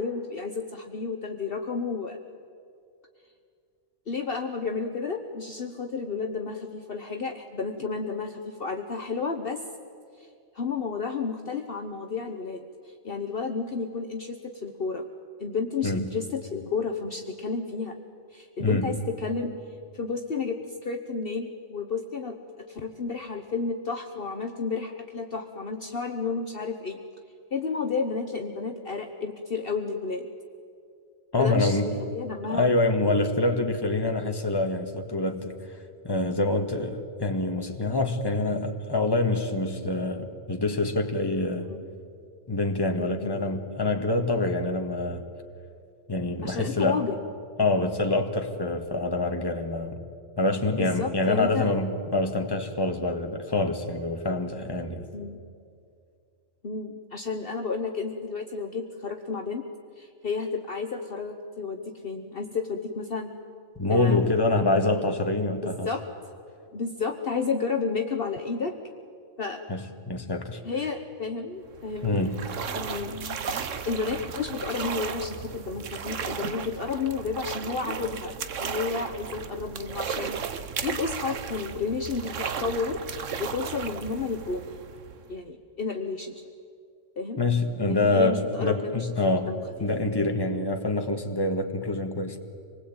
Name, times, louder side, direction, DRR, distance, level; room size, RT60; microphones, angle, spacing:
voice 1, 0.0-2.2 4.1-9.6 10.2-10.3 10.5-15.1 15.4-18.0 18.3-19.6 19.9-27.0 27.5-30.3 31.4-32.7 41.7-41.8 43.0-43.4 46.4-47.2 50.7-51.7 55.1-55.4 56.6-59.6 60.0-63.3 63.9-64.2 65.6-66.0 66.7-68.7 69.4-69.6 70.6-72.3 72.7-83.0 83.4-84.7 85.3-86.3 87.2-87.4 87.9-89.1 89.5-89.9, left 4 dB, 50° left, 5 dB, 1.2 m, -31 dB
voice 2, 18.6-18.9 31.3-31.9 32.5-35.8 36.0-41.7 42.5-45.2 46.1-47.0 47.6-50.0 50.4-55.1 63.8-65.9 69.7-70.6 72.0-72.4 87.4-89.5 89.8-92.4, left 2 dB, 20° left, 5 dB, 1.7 m, -26 dB
sound 1, 71.6-85.4, right 6 dB, 75° right, 1.4 m, -35 dB
26.0 x 20.0 x 8.8 m, 2.4 s
omnidirectional pair, 1.3 m